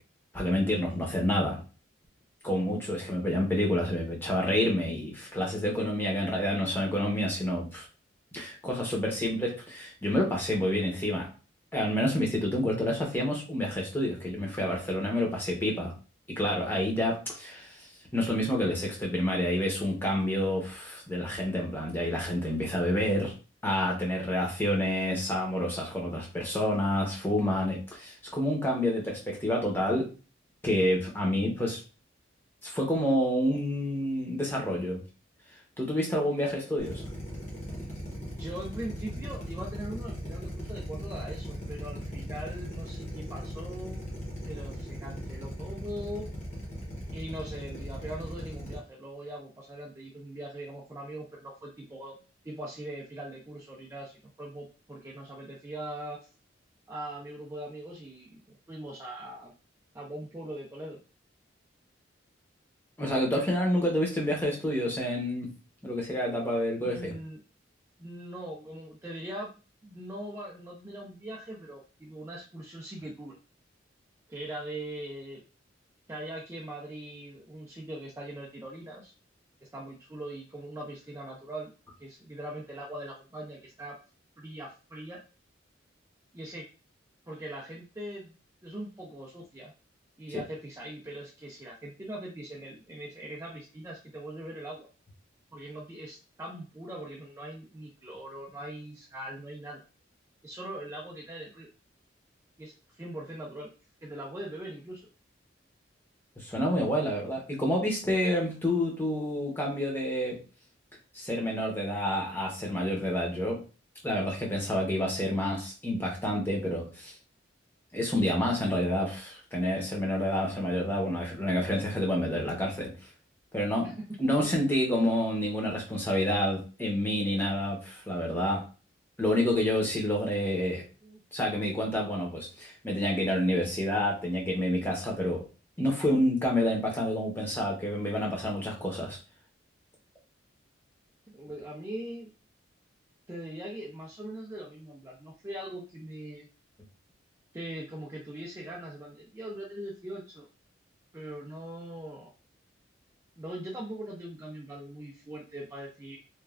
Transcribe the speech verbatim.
¿Para qué mentirnos? No hacer nada. Como mucho, es que me veían películas, me echaba a reírme y clases de economía que en realidad no son economía, sino pf, cosas súper simples. Yo me lo pasé muy bien encima. Al menos en mi instituto en cuarto de eso hacíamos un viaje de estudios, que yo me fui a Barcelona y me lo pasé pipa. Y claro, ahí ya no es lo mismo que el de sexto de primaria, ahí ves un cambio pf, de la gente, en plan, ya ahí la gente empieza a beber, a tener relaciones amorosas con otras personas, fuman. eh. Es como un cambio de perspectiva total que pf, a mí, pues, fue como un desarrollo. ¿Tú tuviste algún viaje de estudios? Yo al principio iba a tener uno al final de justo de cuarto de la ESO, pero al final no sé qué pasó, pero se canceló todo y no sé, y al final no tuve ningún viaje. Luego ya pues, pasar adelante hice un viaje digamos con amigos, pero no fue tipo, tipo así de final de curso ni nada, sino fue po- porque nos apetecía a mi grupo de amigos y fuimos a, a un pueblo de Toledo. O sea, que tú al final nunca tuviste un viaje de estudios en lo que sería la etapa del colegio. Mm, No, como te diría, no, va- no tendría un viaje, pero tipo una excursión sí que tuve, que era de que hay aquí en Madrid un sitio que está lleno de tirolinas, que está muy chulo y como una piscina natural, que es literalmente el agua de la montaña, que está fría, fría, y ese, porque la gente es un poco sucia y Sí. hace pis ahí, pero es que si la gente no hace pis en, el, en, ese- en esa piscina es que te puedes beber el agua, porque no, ti- es tan pura, porque no, no hay ni cloro, no hay sal, no hay nada, es solo el agua que cae del río, y es cien por ciento natural, que te la puedes beber incluso. Pues suena muy guay, la verdad. ¿Y cómo viste tú tu cambio de ser menor de edad a ser mayor de edad? Yo, la verdad es que pensaba que iba a ser más impactante, pero es un día más en realidad. Uf, Tener ser menor de edad o ser mayor de edad, bueno, la única diferencia es que te pueden meter en la cárcel. Pero no, no sentí como ninguna responsabilidad en mí ni nada, uf, la verdad. Lo único que yo sí logré, o sea, que me di cuenta, bueno, pues me tenía que ir a la universidad, tenía que irme a mi casa, pero no fue un cambio tan impactante como pensaba, que me iban a pasar muchas cosas. A mí te diría que más o menos de lo mismo, en plan, no fue algo que me, que como que tuviese ganas, en plan, de, Dios, voy a tener dieciocho, pero no, no, yo tampoco noté un cambio en plan muy fuerte para decir,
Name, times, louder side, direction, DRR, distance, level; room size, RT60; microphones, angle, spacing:
voice 1, 0.3-1.6 2.4-7.8 8.3-11.3 11.7-15.9 16.4-23.3 23.6-30.1 30.6-31.8 32.6-35.0 35.8-37.0 63.0-65.5 65.8-67.1 106.4-110.4 111.1-113.6 114.0-117.1 117.9-122.9 123.5-123.9 124.2-128.6 129.2-130.8 131.3-135.4 135.8-139.2, left 1 dB, 10° left, -2 dB, 0.8 m, -28 dB
Drill, 36.8-48.8, equal, 40° left, 1.0 m, -39 dB
voice 2, 38.1-44.0 44.4-46.3 47.1-52.2 52.4-56.2 56.9-59.5 59.9-61.0 66.7-67.4 68.0-69.6 69.8-73.4 74.3-75.4 76.1-79.1 79.7-81.7 82.0-83.9 84.4-85.2 86.3-86.7 87.3-89.7 90.2-94.9 95.5-99.8 100.4-101.7 102.6-103.7 104.0-105.1 123.8-123.9 131.0-131.2 141.3-142.3 143.3-146.5 147.5-150.5 151.1-152.3 153.4-156.2, right 1 dB, 15° right, -3 dB, 0.4 m, -41 dB
3.1 x 2.3 x 2.4 m, 0.35 s
head